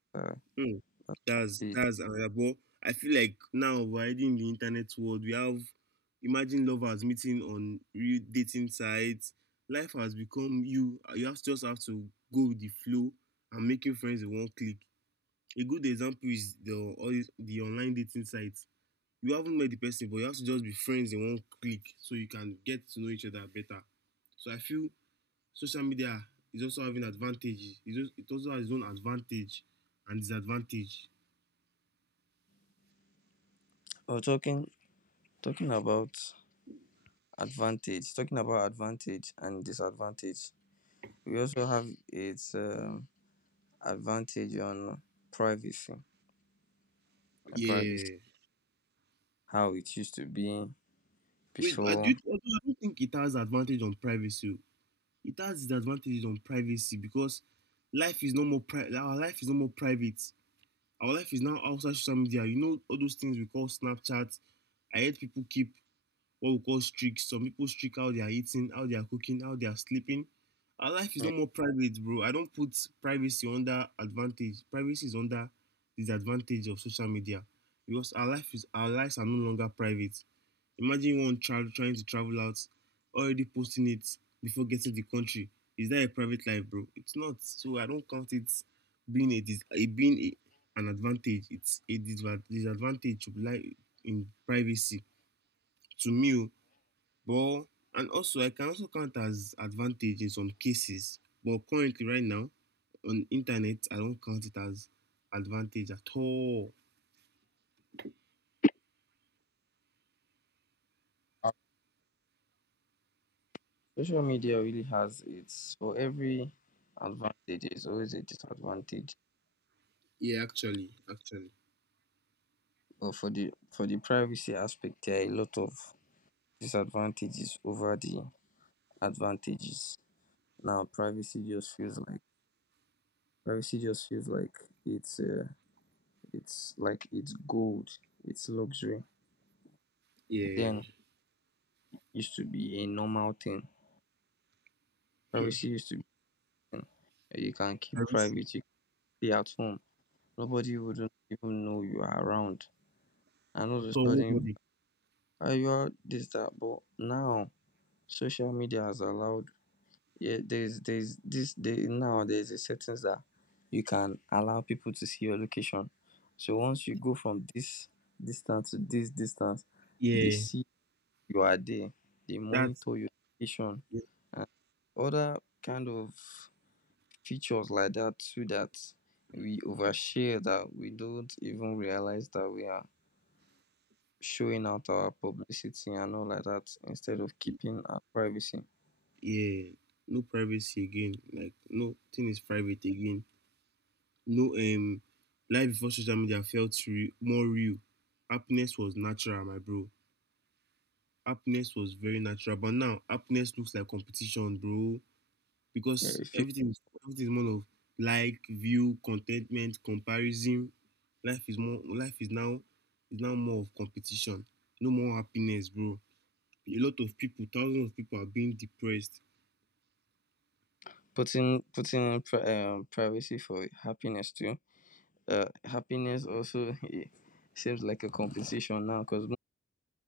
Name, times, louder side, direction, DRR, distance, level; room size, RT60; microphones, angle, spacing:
voice 1, 1.3-2.6 2.8-5.7 6.2-9.2 9.7-13.1 13.5-14.8 15.6-18.5 19.2-23.8 24.4-24.9 25.6-26.2 26.5-29.6 30.1-31.1 36.7-36.8 41.0-41.1 47.5-48.2 51.6-54.6 55.2-57.4 57.9-60.3 61.0-64.3 64.9-65.7 66.4-70.3 70.8-75.5 76.0-77.4 77.9-80.1 80.8-82.7 83.1-84.2 84.4-85.5 85.8-88.6 89.1-90.3 90.8-93.7 94.0-95.0 96.0-96.5 97.3-97.7 97.9-101.2 101.4-102.5 103.0-104.8 105.3-106.7 108.0-108.1 120.2-121.5 140.3-140.8 145.4-145.5 148.0-148.2 153.9-154.5 170.0-170.5 172.5-172.7 173.9-174.0 187.5-187.6 189.2-189.8 190.1-193.2 194.3-195.0 195.5-197.8 198.3-199.9 201.3-205.0 205.7-206.7 207.0-207.6 208.0-210.7 211.2-212.6 213.1-214.4 214.8-216.0 216.7-219.1, right 2 dB, 55° right, 4.6 m, -33 dB
voice 2, 34.1-34.7 35.4-36.4 37.4-40.5 41.3-43.1 43.8-45.0 45.3-46.0 47.5-48.0 49.5-50.7 51.5-52.1 71.2-71.3 108.6-108.7 111.4-111.5 114.0-116.5 117.0-119.1 123.0-125.9 126.6-128.3 129.0-130.0 130.6-132.2 133.5-135.5 136.3-138.0 138.2-139.0 140.6-140.8 142.1-143.7 145.3-146.0 146.7-146.9 147.3-148.6 149.2-149.8 150.4-151.1 151.4-152.6 153.5-154.5 155.4-157.5 158.1-159.5 160.2-163.2 163.7-165.9 166.4-167.9 168.2-169.6 170.1-170.6 171.3-171.9 172.3-173.1 173.4-173.8 174.3-174.5 175.0-176.5 177.2-178.9 179.3-182.8 184.2-188.7 206.0-206.3 220.9-224.6 225.3-227.1 227.6-229.4, left 2 dB, 40° left, 7.7 m, -34 dB
open air
head